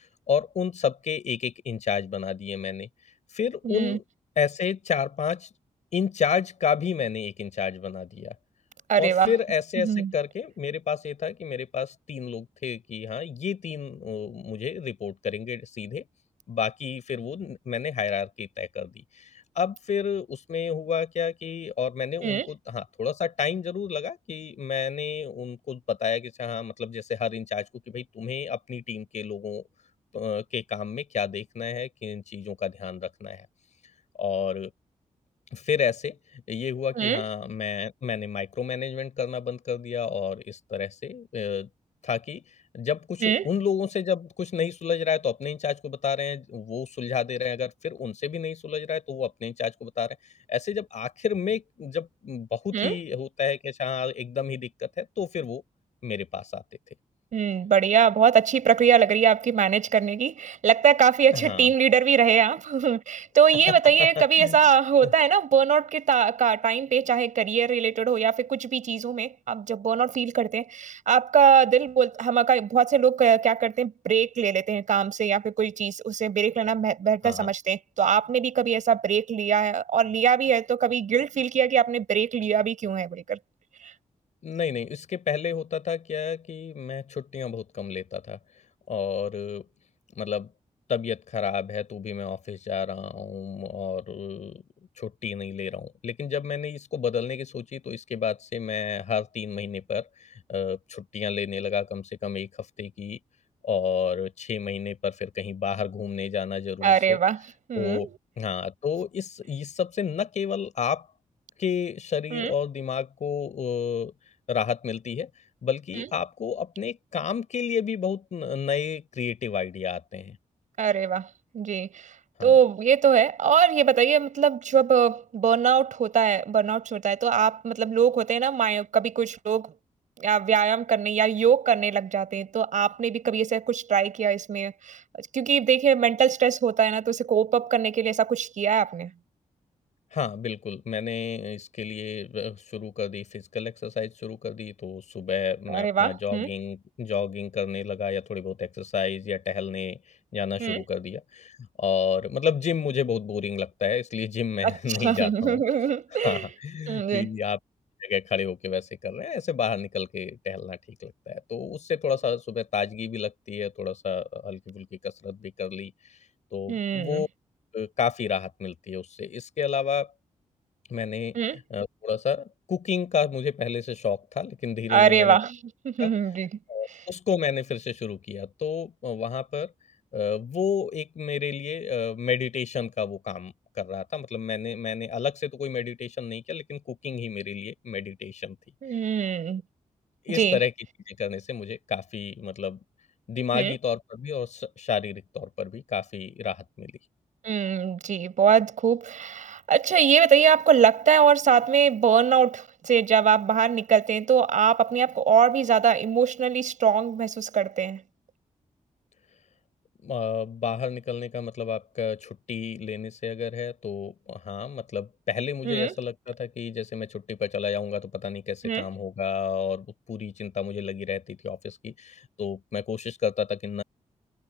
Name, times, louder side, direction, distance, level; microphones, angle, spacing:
voice 1, 0.3-2.9 3.3-4.0 4.4-5.5 5.9-8.3 9.0-16.1 16.5-19.3 19.5-29.6 30.1-33.5 34.2-34.7 35.5-41.7 42.0-42.4 42.7-50.2 50.5-55.6 56.0-56.6 61.3-61.7 63.8-64.6 65.0-65.1 77.2-77.5 84.4-88.4 88.9-89.7 90.1-90.5 90.9-94.6 95.0-103.2 103.6-107.2 107.7-108.1 108.4-111.1 111.6-114.1 114.5-115.3 115.6-120.4 122.4-122.5 140.1-150.0 150.3-155.6 156.2-157.6 158.0-165.9 166.5-167.3 167.7-170.1 170.9-175.4 176.0-176.1 176.7-179.7 180.1-188.6 190.2-190.7 191.1-192.8 193.3-196.9 210.0-223.8, left 7 dB, 65° left, 6.3 m, -30 dB
voice 2, 3.6-4.0 8.9-9.3 9.8-10.1 22.2-22.5 37.0-37.2 43.2-43.5 52.7-53.0 57.3-83.4 83.8-83.9 106.8-107.4 107.7-108.2 112.3-112.5 116.0-116.1 120.8-121.3 121.5-122.1 122.4-129.7 130.2-139.1 145.7-146.5 150.6-150.8 154.6-154.7 155.0-156.5 156.9-157.3 166.7-167.2 171.3-171.6 174.9-175.6 175.8-176.5 188.8-189.6 190.3-190.6 193.5-193.8 197.4-208.0 215.6-216.0 218.6-218.9, right 8 dB, 70° right, 7.5 m, -22 dB
wide cardioid pair, 150°, 13 cm